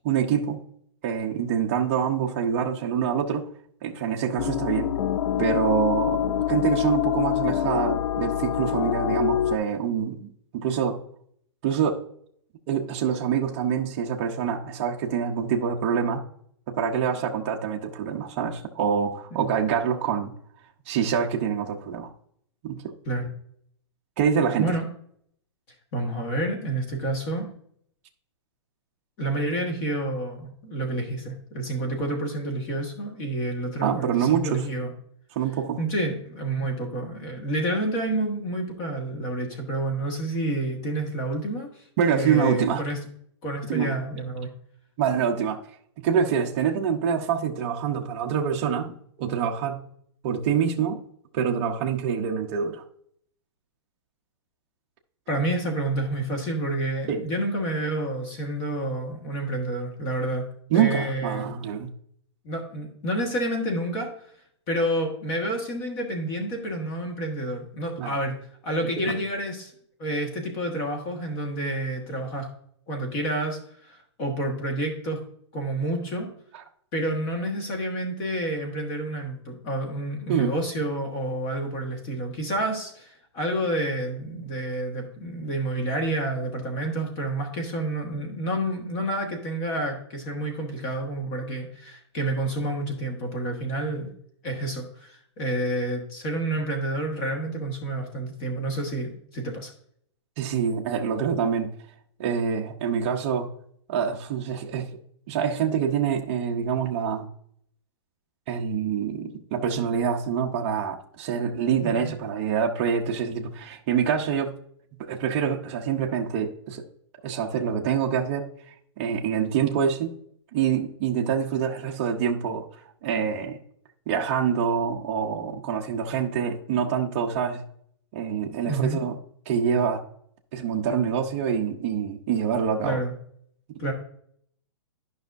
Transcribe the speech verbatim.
un equipo, eh, intentando ambos ayudaros el uno al otro, eh, pues en ese caso está bien. Pero gente que son un poco más alejada del círculo familiar, digamos, eh, un- incluso, incluso eh, o sea, los amigos también, si esa persona sabes que tiene algún tipo de problema, pues ¿para qué le vas a contar también tus problemas, ¿sabes? O, o cargarlos con si sabes que tienen otros problemas. No sé. Claro. ¿Qué dice la gente? Bueno, vamos a ver, en este caso, la mayoría eligió lo que elegiste. El cincuenta y cuatro por ciento eligió eso y el otro Ah, pero no cuarenta y cinco por ciento muchos, eligió... son un poco. Sí, muy poco. Eh, literalmente hay muy, muy poca la brecha, pero bueno, no sé si tienes la última, Bueno, sí, una que con última. esto, con esto Última. ya, ya me voy. Vale, la última. ¿Qué prefieres? ¿Tener un empleo fácil trabajando para otra persona o trabajar por ti mismo, pero trabajar increíblemente duro? Para mí esta pregunta es muy fácil porque yo Sí. nunca me veo siendo un emprendedor, la verdad. Nunca. Eh, Ah, bien. no, no necesariamente nunca, pero me veo siendo independiente, pero no emprendedor. No, a Vale. ver, a lo que quiero Entiendo. llegar es eh, este tipo de trabajos en donde trabajas cuando quieras o por proyectos como mucho, pero no necesariamente emprender una em- a- un, un Mm, negocio o algo por el estilo. Quizás algo de, de, de- de inmobiliaria, departamentos, pero más que eso, no, no, no nada que tenga que ser muy complicado como para que, que me consuma mucho tiempo, porque al final es eso. Eh, ser un emprendedor realmente consume bastante tiempo. No sé si, si te pasa. Sí, sí, eh, lo creo también. Eh, en mi caso, ah, es- es- o sea, hay gente que tiene, eh, digamos, la, el- la personalidad, ¿no? Para ser líderes, Ujú. para liderar proyectos y ese tipo. Y en mi caso yo pre- prefiero, o sea, simplemente es, es hacer lo que tengo que hacer eh, en el tiempo ese y intentar disfrutar el resto del tiempo eh, viajando o conociendo gente, no tanto, ¿sabes? Eh, el Ujú. esfuerzo que lleva es montar un negocio y, y- y llevarlo a cabo. Claro, claro.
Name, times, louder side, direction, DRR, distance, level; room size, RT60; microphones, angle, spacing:
voice 1, 0.0-0.6 1.0-3.5 3.8-4.9 5.4-11.0 11.6-12.0 12.7-16.2 16.7-20.3 20.9-22.1 22.6-22.9 24.2-24.7 33.8-34.6 35.4-35.8 42.0-42.8 43.7-43.9 45.0-45.6 46.0-49.8 50.2-51.0 51.3-52.8 57.1-57.2 60.7-61.9 68.0-68.1 69.0-69.2 80.3-80.5 100.4-101.7 102.2-103.5 103.9-104.9 105.3-107.3 108.5-114.5 115.0-116.8 117.2-118.5 119.0-120.2 120.5-122.6 123.0-123.6 124.1-127.6 128.1-129.1 129.5-130.0 130.5-133.0 133.8-133.9, right 7 dB, 25° right, 1 dB, 0.7 m, -26 dB
sound 1, 4.4-9.6, left 10 dB, 75° left, 0.5 m, -25 dB
voice 2, 25.9-27.5 29.2-34.9 35.8-41.8 42.1-43.0 43.4-44.5 55.3-60.5 60.7-61.5 62.4-64.1 64.7-68.4 68.6-69.7 70.0-72.5 72.9-75.2 75.5-76.3 76.9-94.1 94.4-99.7 111.8-112.1 123.1-123.2 128.6-129.0 132.8-133.1 133.8-133.9, right 1 dB, 25° left, 3 dB, 1.4 m, -29 dB
12.0 x 5.4 x 2.5 m, 0.66 s
hypercardioid pair, 175°, 15 cm